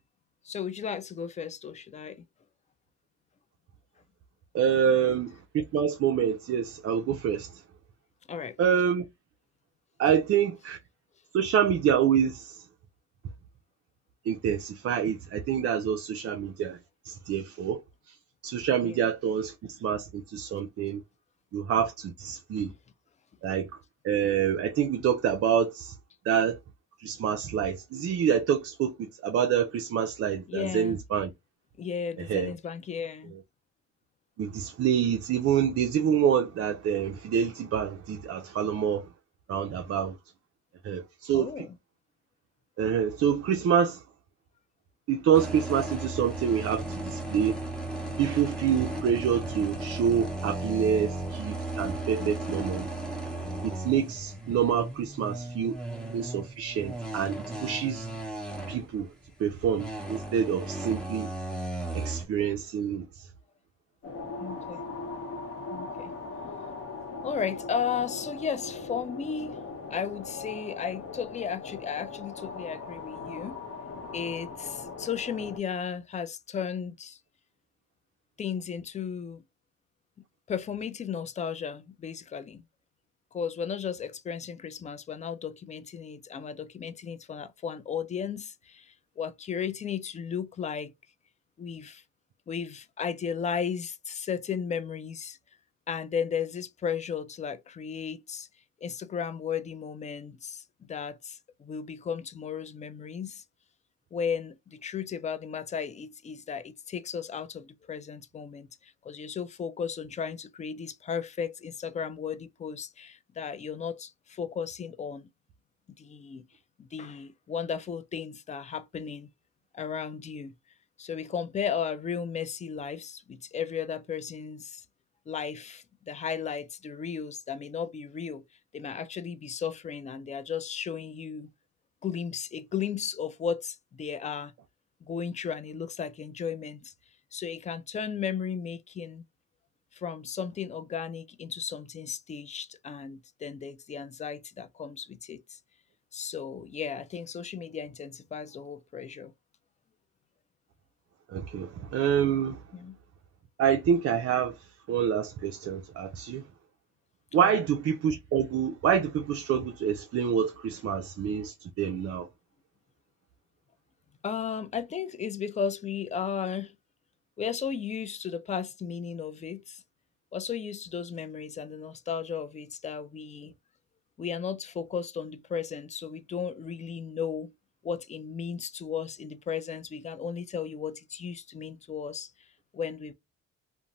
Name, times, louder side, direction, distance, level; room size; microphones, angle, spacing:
voice 1, 0.4-2.2 4.9-5.1 8.3-8.6 18.8-19.0 22.6-22.8 30.5-31.0 31.8-33.3 41.3-41.7 52.2-52.4 64.4-64.9 65.7-66.1 67.2-69.6 69.9-73.6 74.1-77.2 78.4-79.4 80.5-82.6 83.3-90.9 91.6-92.0 92.5-95.4 95.9-98.5 98.8-103.4 104.1-115.3 116.0-116.4 116.8-119.3 119.7-120.5 121.0-124.8 125.3-128.4 128.7-131.5 132.0-134.5 135.0-136.9 137.3-139.2 139.9-145.6 146.1-149.3 152.7-153.0 157.3-157.6 164.2-166.7 167.4-169.8 170.3-173.5 174.2-177.5 177.8-182.3 182.7-183.1, left 7 dB, 25° left, 0.3 m, -35 dB
voice 2, 4.5-7.6 8.6-9.0 10.0-10.8 11.3-12.6 14.3-16.8 17.0-17.8 18.1-18.2 18.4-21.0 21.5-22.7 23.4-23.7 24.0-26.0 26.2-26.6 27.0-31.3 32.3-32.5 34.4-39.1 39.5-40.2 40.8-41.6 42.8-44.0 45.1-47.6 48.2-52.9 53.6-55.8 56.1-58.1 58.7-59.1 59.4-61.3 61.9-63.3 151.3-152.6 153.6-156.4 157.3-162.3, right 8 dB, 50° right, 0.4 m, -27 dB
sound 1, 45.3-59.3 59.6-62.3, right 2 dB, ahead, 1.1 m, -35 dB
sound 2, 64.0-75.6, left 4 dB, 50° left, 0.8 m, -39 dB
2.5 x 2.1 x 2.8 m
cardioid pair, 90°, 30 cm